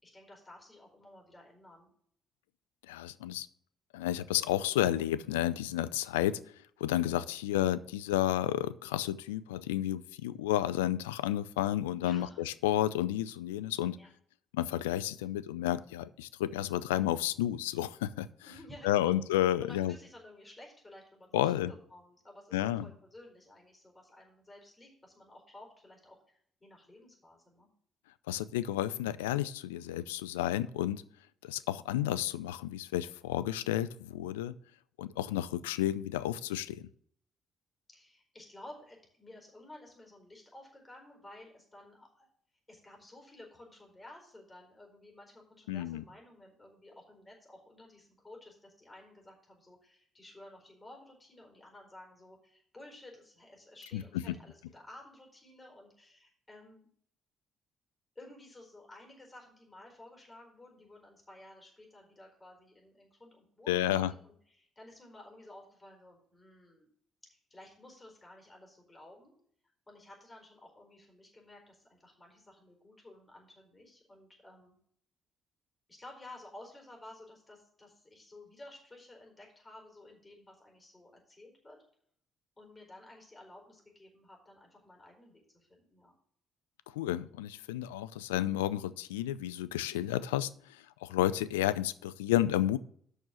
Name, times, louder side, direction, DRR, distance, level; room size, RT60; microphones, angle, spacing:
voice 1, 0.0-1.9 12.0-12.7 14.0-14.1 18.4-19.2 19.6-27.7 37.9-42.3 42.7-56.9 58.1-66.9 67.3-69.3 69.9-74.8 75.9-81.8 82.6-86.1, left 1 dB, 25° left, 1 dB, 4.5 m, -54 dB
voice 2, 2.9-3.5 3.9-6.4 6.8-14.0 14.5-18.3 18.8-19.9 21.3-21.7 22.5-22.9 28.3-31.0 31.4-34.5 35.0-36.8 45.7-46.0 53.9-54.3 63.7-64.1 86.9-90.5 91.0-92.8, left 13 dB, 85° left, 16 dB, 0.3 m, -31 dB
6.4 x 6.2 x 7.0 m, 0.63 s
hypercardioid pair, 50°, 0 cm